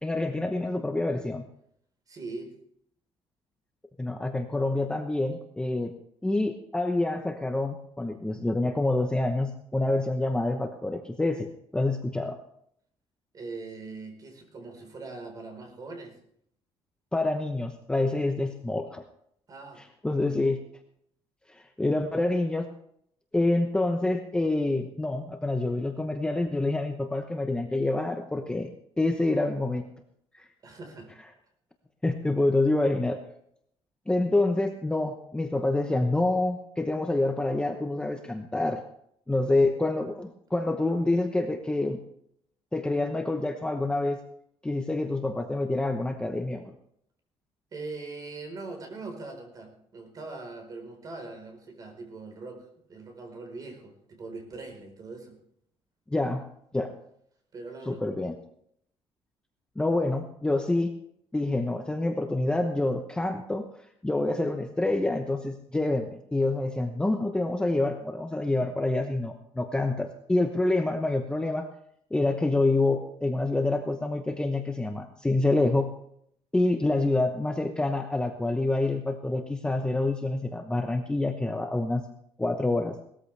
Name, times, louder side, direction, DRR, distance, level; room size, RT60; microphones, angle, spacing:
voice 1, 0.0-1.4 4.0-5.9 6.2-11.5 11.7-12.4 17.1-19.0 19.8-20.6 21.5-22.7 23.3-28.7 29.0-29.8 30.3-30.5 32.0-33.2 34.1-38.8 39.3-42.0 42.7-44.2 44.6-46.7 56.1-56.4 56.7-56.9 57.9-58.3 59.8-60.9 61.3-63.7 64.0-71.7 72.1-75.9 76.5-82.0 82.4-83.0, left 2 dB, 10° left, 4 dB, 1.0 m, -27 dB
voice 2, 2.1-2.5 13.3-16.2 19.5-19.8 30.6-31.1 47.7-55.4 57.5-58.0, right 3 dB, 35° right, 3 dB, 4.5 m, -41 dB
19.0 x 14.0 x 3.4 m, 0.69 s
cardioid pair, 150°, 10 cm